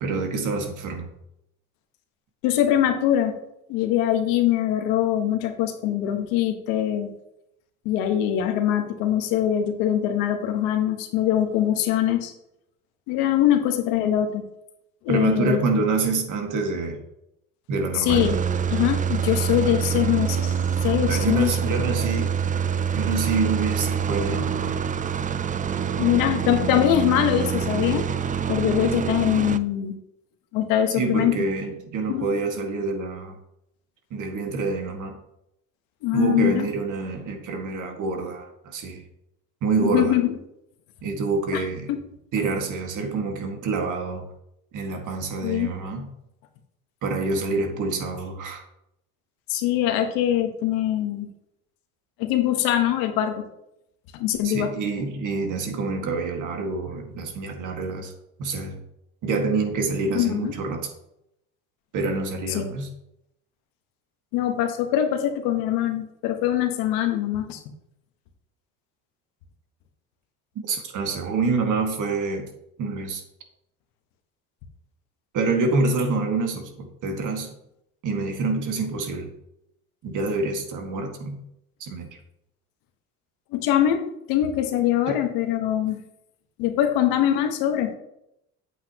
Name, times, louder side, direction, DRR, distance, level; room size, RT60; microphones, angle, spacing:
voice 1, 0.0-1.1 15.1-17.0 17.7-18.3 21.1-22.3 22.9-24.8 30.9-33.4 34.1-35.2 36.1-39.0 39.6-40.2 41.0-41.9 42.3-44.3 44.7-46.1 47.0-48.6 54.4-58.1 58.4-58.8 59.2-60.9 61.9-62.9 70.6-72.5 72.8-73.2 75.3-77.6 78.0-79.3 80.0-81.4 81.8-82.1 85.1-85.2, right 3 dB, 60° right, 4 dB, 1.8 m, -27 dB
voice 2, 2.4-3.4 3.7-7.1 7.8-12.3 13.1-14.4 15.0-15.6 17.9-18.4 18.7-20.5 20.8-21.5 26.0-28.1 28.5-30.0 30.5-31.4 32.1-32.3 36.0-36.7 39.8-40.4 41.5-41.6 45.4-45.7 49.5-51.3 52.2-53.4 54.1-54.7 60.1-60.5 62.5-62.7 64.3-67.6 83.5-86.0 86.6-87.9, left 11 dB, 80° left, 6 dB, 1.3 m, -23 dB
sound 1, 18.1-29.6, right 7 dB, 25° right, 0.4 m, -26 dB
8.5 x 8.2 x 2.9 m, 0.81 s
supercardioid pair, 85°, 34 cm